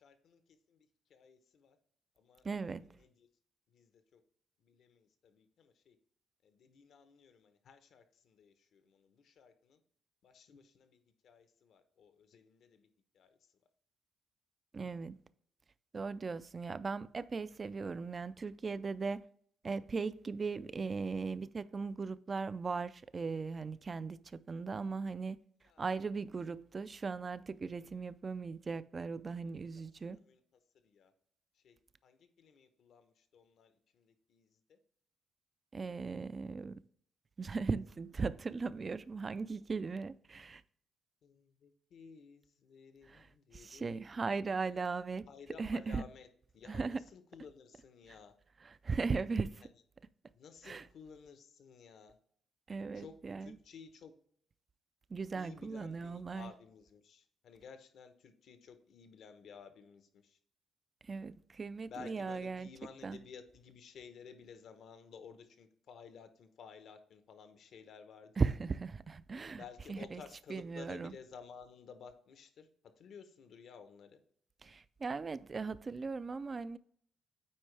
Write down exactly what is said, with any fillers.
Şarkının kesin bir hikayesi var ama Evet. nedir biz de çok bilemeyiz tabii ki ama şey e, dediğini anlıyorum hani her şarkısında yaşıyorum onu. Bu şarkının başlı başına bir hikayesi var. O özelinde de bir hikayesi var. Evet. Doğru diyorsun ya. Ben epey seviyorum. Yani Türkiye'de de e, Peik gibi e, bir takım gruplar var e, hani kendi çapında ama hani Ha, ayrı bir gruptu. Şu an artık üretim yapamayacaklar. O da hani üzücü. münhasır münhasır ya. Şey hangi kelimeyi kullanmıştı onlar içimdeki izde? E, hatırlamıyorum hangi kelime. İçimdeki izlerin Şey, derin. hayri alamet. Hayra alamet. Ya nasıl kullanırsın ya? Evet. Hani nasıl kullanırsın ya? Evet Çok yani. Türkçeyi çok Güzel iyi bilen bir kullanıyorlar. abimizmiş. Hani gerçekten Türkçeyi çok iyi bilen bir abimizmiş. Evet, kıymetli Belki ya böyle divan gerçekten. edebiyatı gibi şeylere bile zamanında orada çünkü failatün failatün falan bir şeyler vardı ya. Belki o tarz Hiç kalıplara bilmiyorum. bile zamanında bakmıştır. Hatırlıyorsundur ya onları. Ya evet e, hatırlıyorum ama hani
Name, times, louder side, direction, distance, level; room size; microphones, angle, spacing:
voice 1, 0.0-0.4 0.7-1.8 2.2-2.4 2.9-3.3 3.7-4.2 4.6-6.0 6.4-9.8 10.2-12.9 13.1-13.4 25.6-25.8 29.3-30.4 30.8-31.1 31.6-31.8 32.0-34.8 41.2-44.0 45.3-46.3 46.5-48.3 50.3-52.2 52.9-53.1 53.4-54.1 55.3-60.4 61.9-68.5 69.6-72.7 73.0-74.2, left 6 dB, 70° left, 0.9 m, -55 dB
voice 2, 2.4-3.0 14.7-15.2 15.9-19.2 19.6-25.4 25.8-30.2 35.7-36.8 37.4-40.6 43.1-45.2 45.6-46.0 46.6-47.0 48.6-49.7 50.6-50.9 52.7-53.6 55.1-56.5 61.0-62.7 63.0-63.2 68.4-70.2 70.5-71.2 74.6-76.8, right 4 dB, 35° right, 0.4 m, -38 dB
8.5 x 4.5 x 3.3 m
cardioid pair, 90°, 0 cm